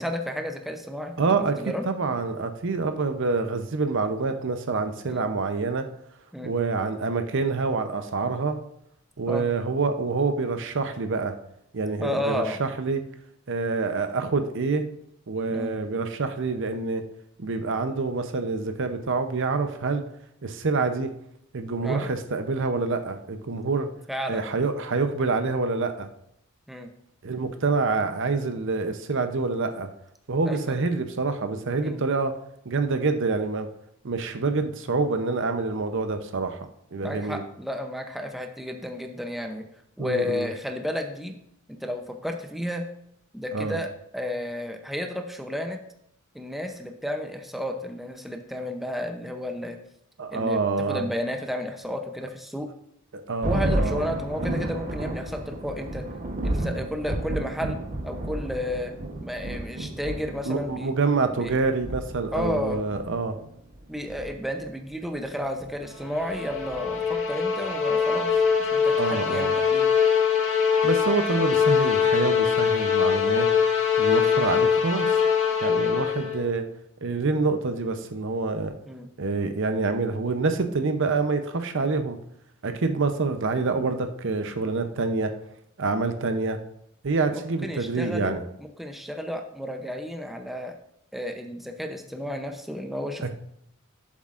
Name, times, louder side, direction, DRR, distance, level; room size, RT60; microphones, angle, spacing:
voice 1, 0.0-1.8 5.0-5.3 6.3-6.5 9.3-9.5 12.0-12.6 15.5-15.8 21.8-22.1 24.1-24.4 26.7-26.9 30.5-30.8 31.8-32.0 37.0-39.7 40.0-41.3 41.7-42.9 43.3-45.8 46.3-49.8 50.3-50.6 50.9-52.7 53.4-56.1 56.4-57.8 58.0-58.9 59.2-60.9 61.3-61.6 62.3-62.8 63.9-69.9 75.9-76.0 78.9-79.1 87.3-90.7 91.1-93.3, left 1 dB, ahead, 4 dB, 0.6 m, -32 dB
voice 2, 1.2-1.6 1.9-5.9 6.4-8.6 9.2-11.3 11.7-13.0 13.5-14.9 15.3-17.0 17.4-20.0 20.4-21.1 21.5-23.9 24.3-26.1 27.2-29.9 30.3-32.3 32.7-33.7 34.0-36.6 36.9-37.4 40.0-40.5 43.5-43.8 50.2-51.1 53.1-54.1 60.5-63.4 69.0-69.5 70.8-73.5 74.0-75.1 75.6-76.6 77.0-78.8 79.2-82.2 82.6-85.3 85.8-86.6 87.0-88.4 93.2-93.3, right 3 dB, 60° right, 8 dB, 0.7 m, -26 dB
Thunder, 53.4-67.4, right 1 dB, 40° right, 1.1 m, -33 dB
sound 1, 65.9-76.5, left 7 dB, 70° left, 1.7 m, -23 dB
11.5 x 7.3 x 2.5 m, 0.74 s
head